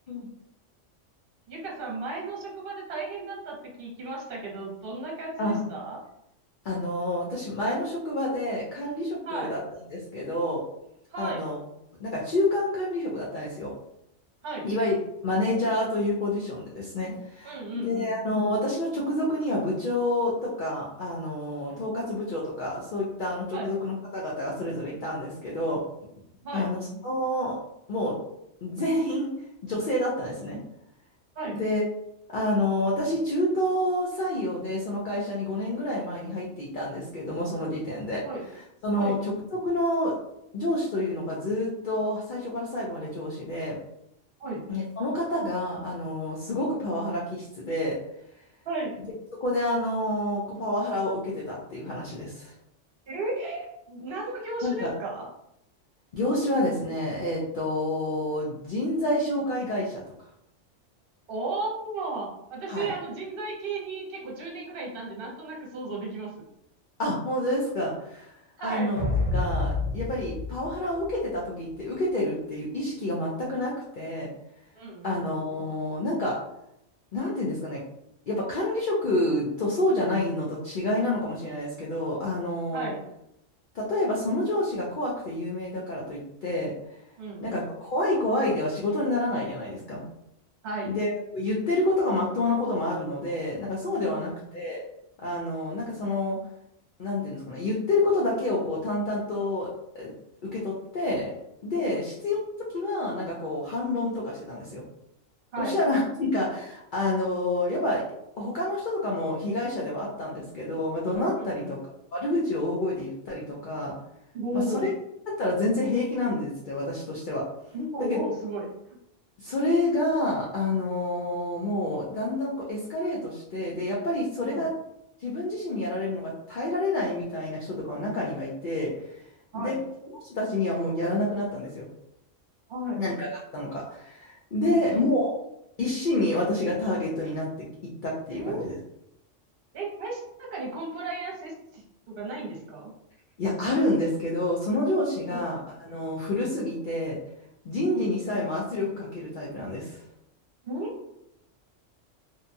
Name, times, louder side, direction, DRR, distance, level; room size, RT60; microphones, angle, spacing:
voice 1, 1.5-6.0 9.3-9.5 11.1-11.4 14.4-14.7 17.4-18.1 21.7-21.8 23.5-23.7 26.4-26.7 31.3-31.6 38.2-38.5 39.0-39.2 44.4-44.6 48.6-49.0 53.1-55.2 61.3-66.3 68.6-68.9 74.7-75.2 82.7-83.0 87.2-87.6 90.6-90.9 94.1-94.5 101.9-102.1 105.5-105.8 111.4-111.7 114.3-114.9 117.7-118.7 124.5-124.7 129.5-129.8 132.7-133.0 134.6-135.1 138.3-138.6 139.7-142.9 145.3-145.5 147.9-148.1 150.6-150.9, right 2 dB, 55° right, -2 dB, 0.9 m, -34 dB
voice 2, 6.6-9.6 9.9-10.6 11.2-11.6 12.0-13.7 14.6-15.0 15.2-25.8 26.5-27.6 27.9-28.2 28.6-29.3 29.6-30.6 31.5-31.8 32.3-38.2 38.8-39.3 39.6-40.1 40.5-43.8 44.7-47.9 49.4-52.5 54.6-54.9 56.1-60.0 62.7-62.9 67.0-68.3 68.6-69.0 69.3-74.3 75.0-76.4 77.1-77.8 78.3-82.9 83.7-86.7 87.4-90.0 90.8-94.8 95.2-96.4 97.0-99.7 99.9-100.1 100.4-101.3 101.6-102.4 102.7-104.8 105.6-108.0 108.4-111.8 112.1-113.9 114.5-114.9 115.3-117.4 118.0-118.2 119.4-124.7 125.2-129.2 129.5-129.8 130.2-131.9 133.0-135.3 135.8-138.7 143.4-147.2 147.6-150.0, left 1 dB, 60° left, -4 dB, 0.5 m, -28 dB
sound 1, 68.9-71.4, left 3 dB, 20° right, 0.9 m, -29 dB
2.7 x 2.2 x 2.6 m, 0.80 s
omnidirectional pair, 1.3 m